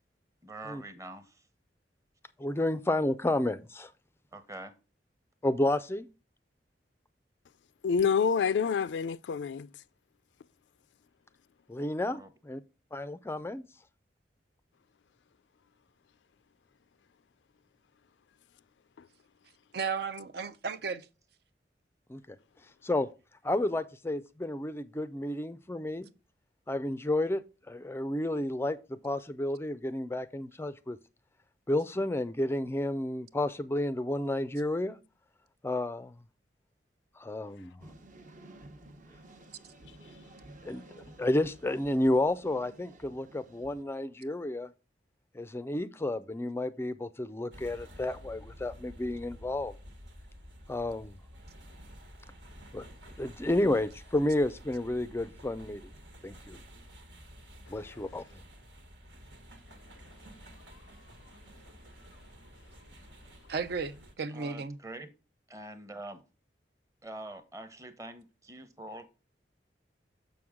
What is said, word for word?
Where are we now? We're doing final comments. Okay. Oblasi? No, I don't have any comment. Lena, any final comments? No, I'm I'm I'm good. Okay. So I would like to say it's been a really good meeting for me. I've enjoyed it. I, I really like the possibility of getting back in touch with Bilson and getting him possibly into One Nigeria. Uh, um, and I just, and then you also, I think, could look up One Nigeria as an e-club, and you might be able to look at it that way without me being involved. Um, but it, anyway, for me, it's been a really good, fun meeting. Thank you. Bless you all. I agree. Good meeting. Uh, great. And um, uh, actually, thank you for all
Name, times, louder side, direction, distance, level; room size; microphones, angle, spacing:
voice 1, 0.4-1.5 4.3-4.8 12.1-12.3 64.3-65.1 65.5-66.2 67.0-69.1, right 2 dB, 20° right, 0.9 m, -45 dB
voice 2, 2.4-3.9 5.4-6.1 11.7-12.6 12.9-13.7 22.1-22.4 22.8-23.1 23.4-26.1 26.7-27.4 27.7-31.0 31.7-35.0 35.6-36.1 37.2-37.8 40.6-40.9 41.2-44.7 45.3-49.7 50.7-51.1 52.7-52.9 53.2-55.8 56.2-56.6 57.7-58.2, left 1 dB, 15° left, 0.4 m, -31 dB
voice 3, 7.8-9.7 19.0-19.1 57.7-57.9, left 6 dB, 85° left, 0.4 m, -28 dB
voice 4, 19.7-21.1 63.5-64.8, right 5 dB, 65° right, 0.6 m, -34 dB
sound 1, 37.8-43.8, right 1 dB, 45° right, 0.9 m, -53 dB
sound 2, 47.5-64.1, equal, 85° right, 1.6 m, -51 dB
7.0 x 6.1 x 3.6 m
head